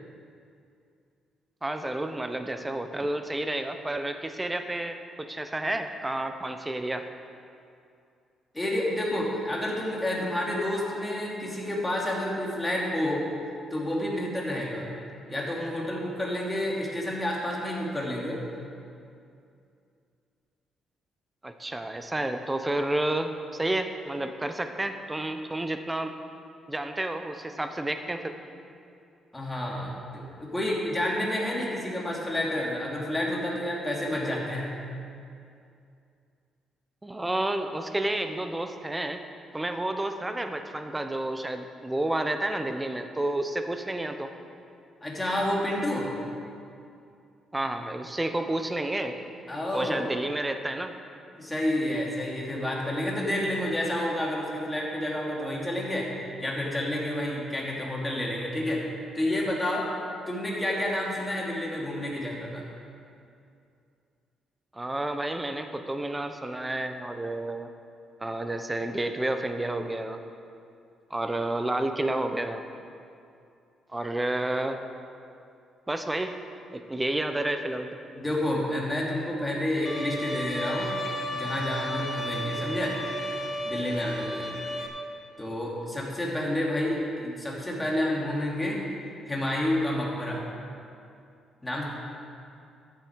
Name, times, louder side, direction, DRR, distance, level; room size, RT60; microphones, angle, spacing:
voice 1, 1.6-7.0 21.4-26.1 26.7-28.4 37.0-39.2 39.5-44.3 47.5-49.2 49.7-50.9 64.7-67.7 68.2-70.2 71.1-72.6 73.9-74.8 75.9-76.4 76.7-77.9, right 1 dB, 15° right, 7 dB, 0.8 m, -30 dB
voice 2, 8.5-13.2 13.7-14.8 15.3-18.4 29.3-34.8 45.0-46.1 49.5-50.1 51.4-56.1 56.4-58.8 59.1-59.9 60.3-62.6 78.2-80.9 81.3-83.0 83.6-84.5 85.4-88.8 89.3-90.4 91.6-91.8, left 1 dB, 15° left, -3 dB, 2.8 m, -29 dB
Bowed string instrument, 79.8-84.9, equal, 30° left, 1.5 m, -33 dB
13.5 x 8.5 x 4.7 m, 2.5 s
cardioid pair, 90°, 0 cm